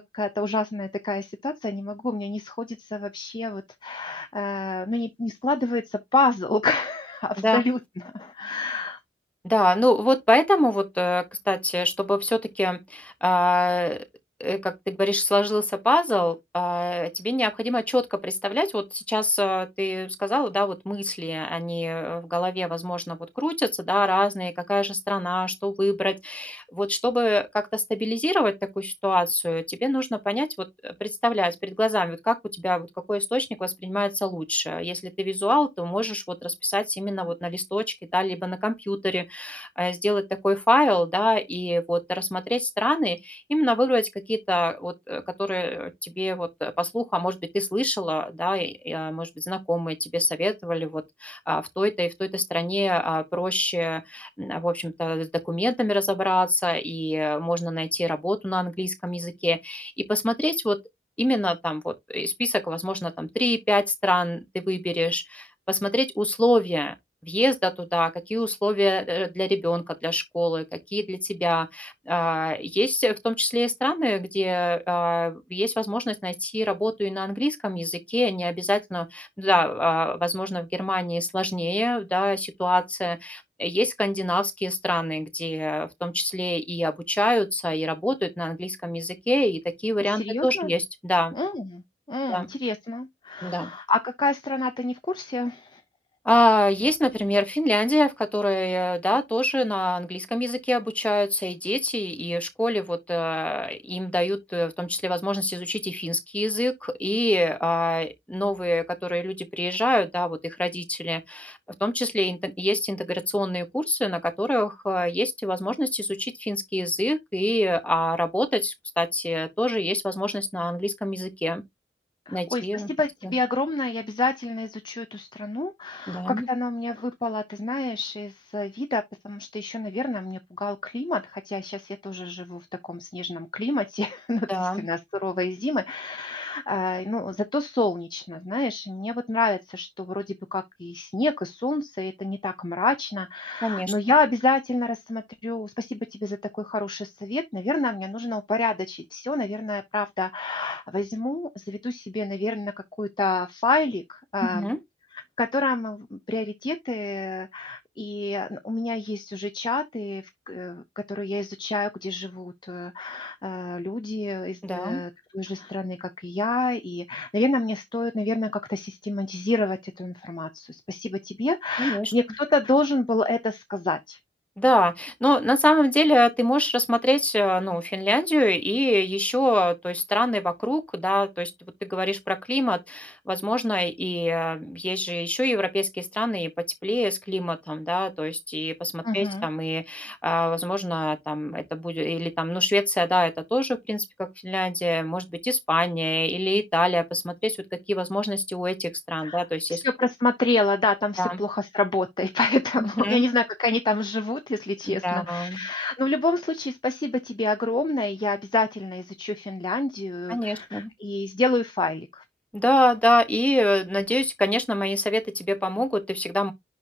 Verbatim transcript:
какая-то ужасная такая ситуация, не могу, у меня не сходится вообще вот, э, ну, не не складывается пазл Да. абсолютно. Да, ну вот поэтому вот, э, кстати, чтобы всё-таки, а, э, как ты говоришь, сложился пазл, а, тебе необходимо чётко представлять. Вот сейчас, а, ты сказала, да, вот мысли, они, э, в голове, возможно, вот крутятся, да, разные: какая же страна, что выбрать. Вот чтобы как-то стабилизировать такую ситуацию, тебе нужно понять, вот, э, представлять перед глазами, вот как у тебя, вот какой источник воспринимается лучше. Если ты визуал, то можешь вот расписать именно вот на листочке, да, либо на компьютере, э, сделать такой файл, да, и вот рассмотреть страны, именно выбрать какие-то вот, э, которые тебе вот, э, по слуху, а может быть, ты слышала, да, и, а, может быть, знакомые тебе советовали, вот, а, в той-то и в той-то стране, а, проще, м, в общем-то, с документами разобраться, и, э, можно найти работу на английском языке. И посмотреть вот именно там вот, и список, возможно, там три пять стран ты выберешь, посмотреть условия въезда туда, какие условия, э, для ребенка, для школы, какие для тебя. А, есть, э, в том числе и страны, где, а, есть возможность найти работу и на английском языке, не обязательно, да, а, возможно, в Германии сложнее, да, ситуация. Есть скандинавские страны, где в том числе и обучаются, и работают на английском языке, и такие варианты тоже Серьезно? есть. Да, М, м, да, интересно. да. А какая страна, ты не в курсе? А, есть, например, Финляндия, в которой, э, да, тоже на английском языке обучаются и дети, и в школе вот, э, им дают, э, в том числе возможность изучить и финский язык, и, а, новые, которые люди приезжают, да, вот их родители, в том числе инте есть интеграционные курсы, на которых, а, есть возможность изучить финский язык и, а, работать, кстати, тоже есть возможность на английском языке Ой, найти. спасибо Да. тебе огромное. Я обязательно изучу эту страну. Да. Как-то она у меня выпала, ты знаешь, из э, вида, потому что еще, наверное, меня пугал климат, хотя сейчас я тоже живу в таком снежном климате, ну, то есть у Да. нас суровые зимы. А, ну, зато солнечно, знаешь. И мне вот нравится, что вроде бы как и снег, и солнце, и это не так мрачно. Но Конечно. я обязательно рассмотрю. Спасибо тебе за такой хороший совет. Наверное, мне нужно упорядочить все. Наверное, правда, возьму, заведу себе, наверное, какой-то файлик, а, Мгм. в котором в приоритеты, и н у меня есть уже чаты, в к э, которые я изучаю, где живут, э, э, люди из, Да. э, той же страны, как и я. И, наверно, мне стоит, наверное, как-то систематизировать эту информацию. Спасибо тебе. Мне Конечно. кто-то должен был это сказать. Да, но на самом деле ты можешь рассмотреть, э, ну, Финляндию и еще, то есть страны вокруг, да. То есть вот ты говоришь про климат, возможно, и, э, есть же еще европейские страны и потеплее с климатом, да, то есть и посмотреть Мгм. там, и, а, возможно, там это будет или там, ну, Швеция, да, это тоже, в принципе, как Финляндия, может быть, Испания или Италия, посмотреть, вот какие возможности у этих стран, да, то есть если Всё просмотрела, да, там всё Да. плохо с работой, поэтому я Мгм. не знаю, как они там живут, если честно. Да. Но в любом случае спасибо тебе огромное. Я обязательно изучу Финляндию Конечно. и сделаю файлик. Да, да, и, э, надеюсь, конечно, мои советы тебе помогут. Ты всегда м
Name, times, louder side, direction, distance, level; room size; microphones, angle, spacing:
voice 1, 0.0-7.8 8.0-9.0 90.1-90.7 91.3-91.8 92.1-95.8 122.3-152.7 153.0-154.8 155.1-174.2 189.0-189.5 199.2-199.5 199.8-212.2, left 3 dB, 25° left, 0.5 m, -28 dB
voice 2, 9.4-14.0 14.4-37.9 38.1-60.8 61.2-66.9 67.2-91.4 92.3-92.5 93.4-93.7 96.2-121.6 122.3-122.9 123.2-123.3 126.1-126.5 134.5-134.9 143.6-143.9 154.4-154.8 164.6-165.0 171.8-172.1 174.6-181.5 181.8-186.5 186.8-197.6 197.9-199.8 201.2-201.4 202.8-203.2 204.9-205.6 210.3-210.9 212.5-216.5, left 1 dB, 10° left, 1.1 m, -25 dB
10.5 x 4.1 x 2.7 m
head